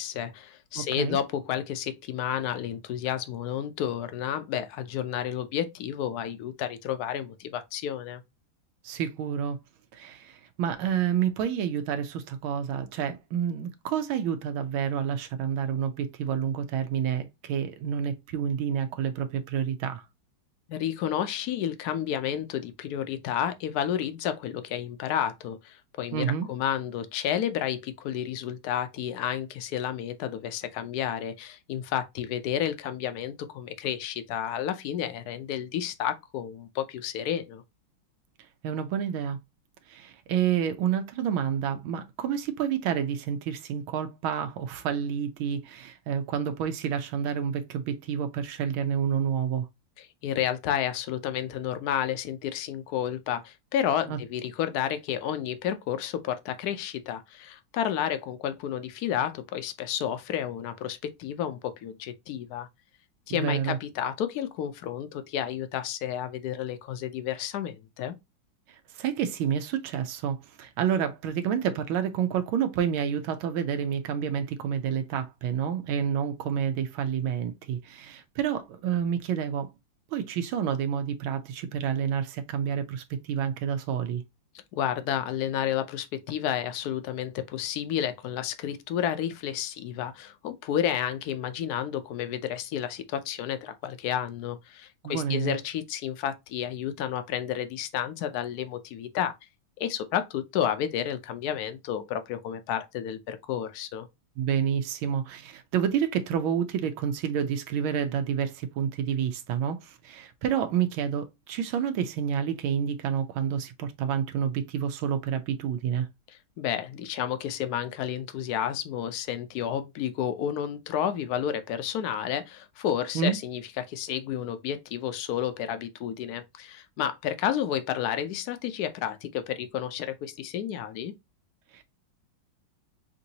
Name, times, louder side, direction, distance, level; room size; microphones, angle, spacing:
voice 1, 0.0-8.2 20.7-37.6 50.0-62.7 63.3-68.2 84.7-99.3 99.8-104.1 116.6-131.1, left 10 dB, 65° left, 1.0 m, -31 dB
voice 2, 0.8-1.2 8.8-9.6 9.9-20.0 26.1-26.5 38.6-39.4 39.9-49.7 54.1-54.2 63.3-63.8 68.7-79.7 80.1-84.2 95.0-95.6 104.4-116.1 123.1-123.4 131.7-131.8, right 8 dB, 85° right, 1.4 m, -29 dB
5.9 x 2.6 x 2.7 m
omnidirectional pair, 2.2 m